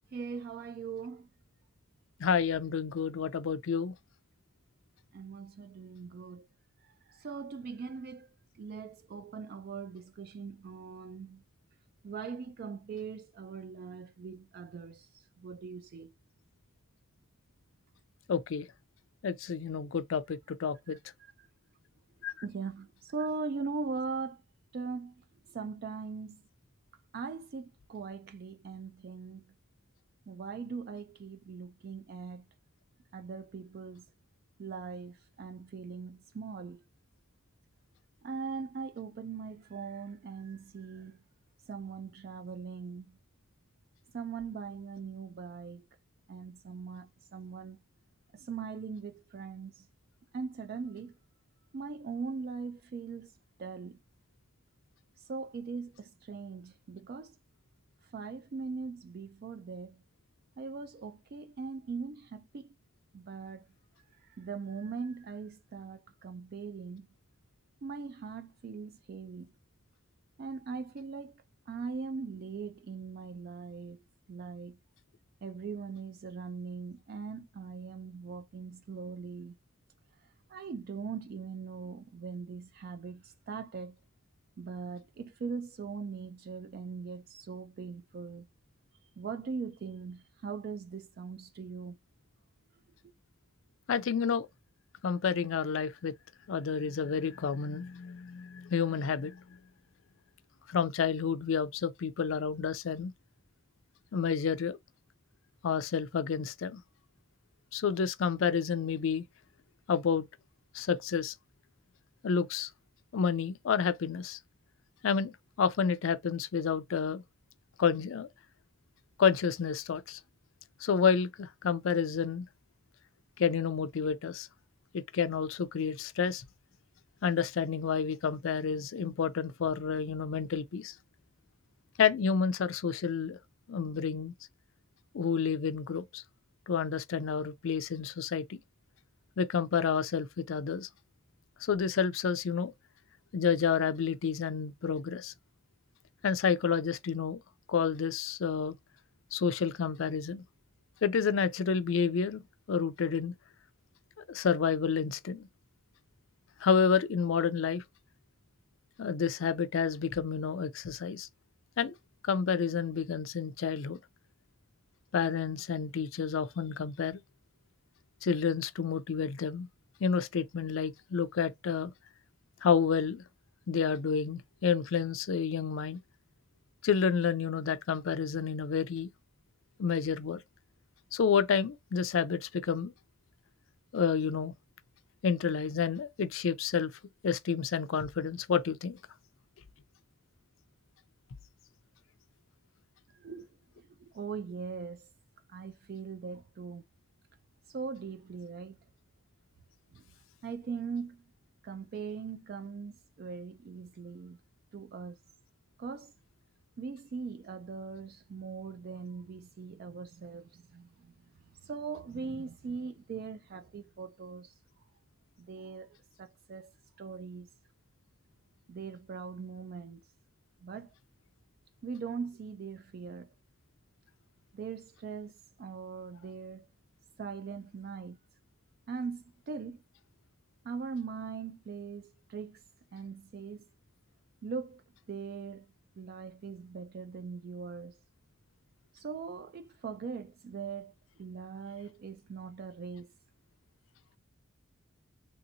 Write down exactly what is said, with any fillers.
Hey, how are you? Hi, I'm doing good. What about you? I'm also doing good. So, to begin with, let's open our discussion on why we compares our life with others. What do you say? Okay, it's a you know good topic to talk with. Yeah. So, you know what? Uh, sometimes I sit quietly and think, why do I keep looking at other people's life and feeling small? And I open my phone and see someone traveling, someone buying a new bike, and someone, someone smiling with friends. And suddenly, my own life feels dull. So it is strange because five minutes before that, I was okay and even happy. But the moment I start comparing, my heart feels heavy. And I feel like I am late in my life, like everyone is running and I am walking slowly. I don't even know when this habit started, but it feels so natural and yet so painful. What do you think? How does this sounds to you? I think you know comparing our life with other is a very common human habit. From childhood, we observe people around us and measure ourselves against them. So this comparison may be about success, looks, money, or happiness. I mean, often it happens without uh, con- uh, consciousness thoughts. So while c- comparison can you know motivate us, it can also create stress. Understanding why we compare is important for uh, you know mental peace. And humans are social um, beings who live in groups. To understand our place in society, we compare ourselves with others. So this helps us you know judge our abilities and progress. And psychologists you know call this uh, social comparison. It is a natural behavior rooted in survival instinct. However, in modern life, uh, this habit has become you know exercise, and comparison begins in childhood. Parents and teachers often compare children to motivate them. You know statement like look at uh, how well they are doing influence a young mind. Children learn you know that comparison in a very measured world. So over time these habits become uh, you know internalized, and it shapes self esteem and confidence. What do you think? Oh, yes, I feel that too. So deeply, right? I think comparing comes very easily to us because we see others more than we see ourselves. So we see their happy photos, their success stories, their proud moments, but we don't see their fear, their stress, or their silent nights. And still, our mind plays tricks and says, look, their life is better than yours. So it forgets that life is not a race.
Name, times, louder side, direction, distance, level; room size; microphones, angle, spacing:
voice 1, 0.1-1.3 5.1-6.5 6.8-11.4 12.0-16.1 20.9-21.5 22.4-24.4 24.7-26.5 27.1-29.5 30.3-32.5 33.1-34.1 34.6-36.8 38.2-41.2 41.7-43.2 44.1-45.9 46.3-47.8 48.3-49.9 50.3-51.2 51.7-53.3 53.6-54.0 55.3-57.3 58.0-60.0 60.6-62.7 63.1-63.7 64.2-67.1 67.8-69.5 70.4-74.0 74.3-74.8 75.4-79.6 80.5-84.0 84.6-88.5 89.2-92.0 193.1-193.5 193.8-195.1 195.5-196.8 197.7-198.8 199.9-200.0 200.4-201.2 201.6-204.4 204.7-205.2 205.8-206.1 206.8-211.1 211.5-214.5 215.4-216.7 217.0-217.5 218.7-220.0 220.6-220.9 221.8-223.3 224.5-226.7 227.2-228.2 228.9-229.8 230.6-232.6 232.9-233.7 234.4-234.8 235.1-235.7 236.0-238.0 238.9-240.9 241.2-243.1, right 5 dB, 50° right, 0.3 m, -41 dB
voice 2, 2.2-3.9 18.3-18.7 19.2-21.0 22.2-22.3 93.9-94.5 95.0-96.1 96.5-99.4 100.7-103.1 104.1-104.8 105.6-106.8 107.7-109.2 109.9-110.3 110.7-111.3 112.2-112.7 113.1-114.4 115.0-117.2 117.8-118.3 119.2-120.2 120.8-122.5 123.4-124.5 124.9-126.4 127.2-130.9 132.0-133.4 133.7-134.3 135.1-136.2 136.7-138.6 139.4-140.9 141.6-142.7 143.3-145.3 146.2-147.4 147.7-148.8 149.3-150.4 151.0-152.4 152.7-153.3 154.3-155.5 156.6-157.8 159.0-161.3 161.8-162.0 162.3-164.0 165.1-167.2 168.2-169.7 170.0-171.9 172.6-173.2 173.7-176.0 176.8-179.1 179.8-180.4 181.1-182.9 183.9-184.5 185.2-186.9 187.2-189.0, left 6 dB, 75° left, 0.4 m, -29 dB
3.3 x 2.8 x 2.6 m
head